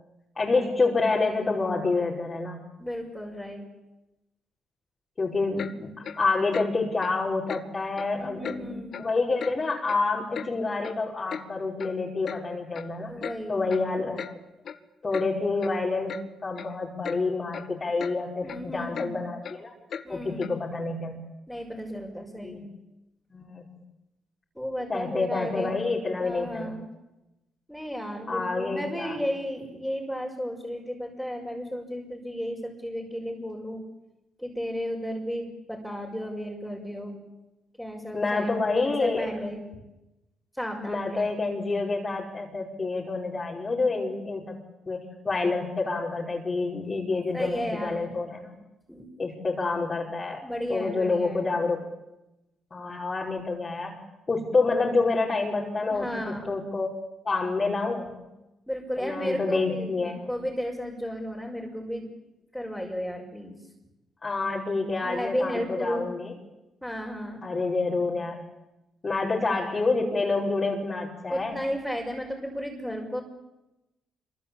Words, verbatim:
At least चुप रहने से तो बहुत ही बेहतर है ना। बिल्कुल राइट। क्योंकि आगे चल के क्या हो सकता है अब, हम्म। वही कहते हैं ना, आग चिंगारी कब आग का रूप ले लेती है पता नहीं चलता ना। वही। तो वही हाल है, थोड़ी सी वायलेंस का बहुत बड़ी मार पिटाई या फिर हम्म जान तक हम्म बनाती है ना, वो किसी को हम्म। पता नहीं चलता। नहीं पता चलता, सही। हाँ, वो बता सहते फिर सहते आगे। भाई इतना भी हाँ नहीं सहना। हाँ। नहीं यार बिल्कुल, आगे मैं भी क्या। यही यही बात सोच रही थी, पता है, मैं भी सोच रही थी तुझे यही सब चीजें के लिए बोलूं कि तेरे उधर भी बता दियो, अवेयर कर दियो, कैसा मैं तो भाई, एग्जाम से पहले सावधान मैं तो रहे। एक एनजीओ के साथ एसोसिएट होने जा रही हूँ जो इन इन सब वायलेंस पे काम करता है, कि ये ये जो सही है डोमेस्टिक यार। वायलेंस हो रहा है ना, इस पे काम करता है। बढ़िया तो है, जो बढ़िया लोगों को है। जागरूक, हाँ और नहीं तो क्या यार, कुछ तो मतलब जो मेरा टाइम बचता है मैं उसमें कुछ हाँ तो उसको काम में लाऊं। बिल्कुल तो यार, मैंने मेरे तो को भी देखी है। मेरे को भी तेरे साथ ज्वाइन होना है, मेरे को भी करवाइयो यार प्लीज। हाँ ठीक है, आज मैं मैं भी शाम हेल्प को करूँ। जाऊंगी। हाँ हाँ। अरे जरूर यार, मैं तो चाहती हूँ जितने लोग जुड़े उतना अच्छा है। उतना ही फायदा है, मैं तो अपने पूरे घर को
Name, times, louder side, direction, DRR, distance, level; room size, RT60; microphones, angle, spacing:
voice 1, 0.4-2.6 5.2-13.2 13.5-14.4 15.0-19.7 20.1-21.2 22.4-22.6 23.3-23.8 24.9-26.8 28.3-29.2 38.1-39.3 40.9-44.5 44.9-48.5 49.2-50.4 50.7-51.8 52.7-54.0 54.3-57.0 57.3-58.1 59.0-60.3 64.2-66.3 67.4-68.4 69.0-71.6, left 3 dB, 30° left, -4 dB, 5.1 m, -28 dB
voice 2, 2.8-3.6 8.1-9.0 13.0-13.7 18.4-19.3 20.0-20.5 21.5-22.6 24.5-25.7 26.2-26.9 27.7-33.8 34.4-37.2 37.8-39.6 40.5-41.2 46.8-47.0 47.3-48.1 48.9-49.1 50.4-51.5 55.9-56.5 58.7-62.1 62.5-63.6 65.0-66.1 66.8-67.4 71.3-73.2, equal, ahead, -2 dB, 5.9 m, -33 dB
Clock, 5.6-5.7 6.0-6.2 6.5-6.7 7.0-7.1 7.5-7.6 8.0-8.1 8.4-8.6 8.9-9.1 9.4-9.5 9.9-10.5 10.8-10.9 11.3-11.4 11.8-11.9 12.3-12.4 12.7-12.9 13.2-13.4 13.7-13.9 14.2-14.3 14.6-14.8 15.1-15.3 15.6-15.7 16.1-16.2 16.6-16.7 17.0-17.2 17.5-17.7 18.0-18.2 18.4-18.6 18.9-19.1 19.4-19.6 19.9-20.1 20.4-20.5, left 7 dB, 60° left, 1.7 m, -37 dB
26.5 x 24.5 x 8.7 m, 0.98 s
cardioid pair, 90°, 0 cm